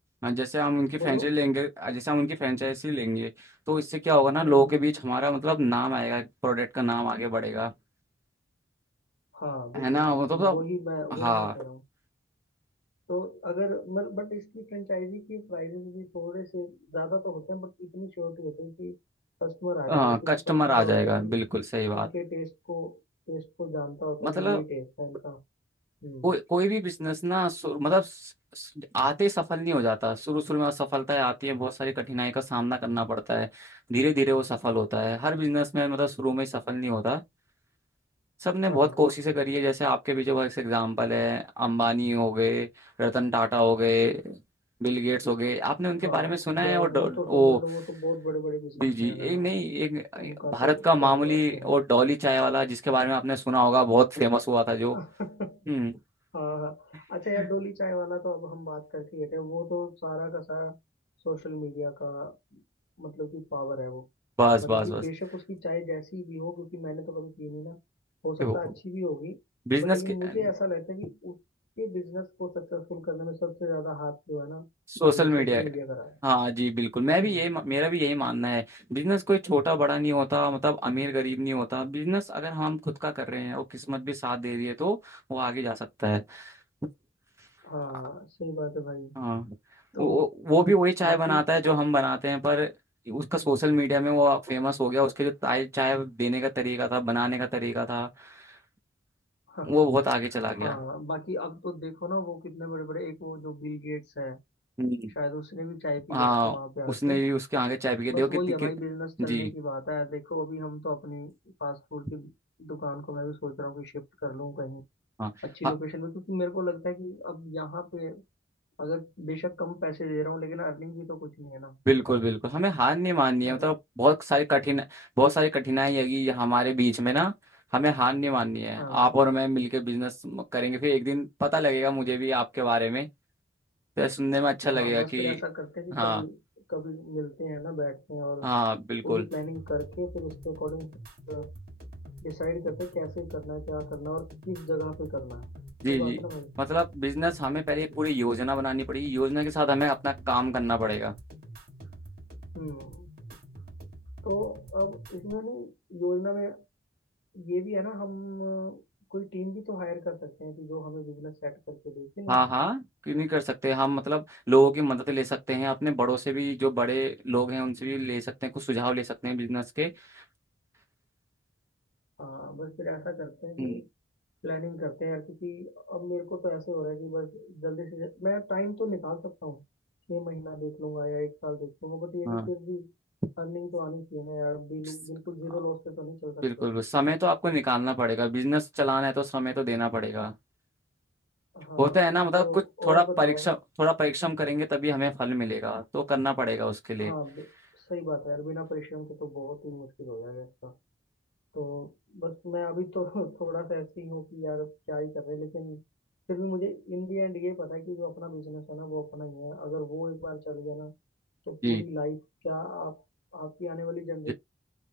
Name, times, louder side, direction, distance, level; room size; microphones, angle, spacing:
voice 1, 0.2-7.7 9.7-10.6 11.1-11.5 19.9-22.1 24.2-24.6 26.2-37.2 38.4-42.7 43.0-44.4 44.8-47.6 48.8-55.0 55.7-55.9 57.4-57.5 64.4-65.0 68.4-68.6 69.7-70.0 74.9-75.6 76.2-86.5 89.2-89.5 90.0-92.7 93.1-98.4 99.7-100.8 104.8-105.1 106.1-106.5 106.9-108.3 109.2-109.5 115.2-115.3 115.6-115.7 121.9-127.3 127.7-133.1 134.0-135.3 135.9-136.2 138.4-139.2 145.8-146.2 146.7-151.1 162.3-170.2 173.6-173.8 182.3-182.5 186.4-190.3 191.8-197.1 211.6-211.8 214.3-214.4, equal, 15° right, 0.7 m, -26 dB
voice 2, 1.0-1.3 4.4-4.8 9.3-11.8 13.1-19.0 19.4-21.3 21.9-23.0 23.3-25.4 26.0-26.3 38.7-39.0 45.9-49.5 50.2-51.8 54.9-55.6 56.3-60.8 61.2-62.6 63.0-64.0 64.6-67.8 68.2-69.4 69.8-71.4 71.8-74.7 75.1-76.2 77.2-77.5 87.6-89.1 89.9-90.3 91.0-91.7 99.5-99.7 100.5-104.4 105.1-107.2 108.1-111.3 111.6-112.3 112.6-114.8 115.4-118.2 118.8-121.8 123.4-123.7 128.8-129.1 134.7-136.4 136.7-138.5 139.0-141.0 141.3-141.5 142.2-145.5 145.9-146.5 152.5-153.1 154.2-156.6 157.3-158.8 159.1-162.4 172.2-173.9 174.4-179.6 180.1-182.9 183.4-186.7 191.5-192.0 192.3-193.5 197.0-197.5 197.9-200.7 201.5-205.8 206.3-210.9 211.5-213.0 213.3-214.3, left 1 dB, 75° left, 1.3 m, -34 dB
sound 1, 139.3-155.3, right 1 dB, 50° right, 1.8 m, -46 dB
3.4 x 2.8 x 3.2 m
head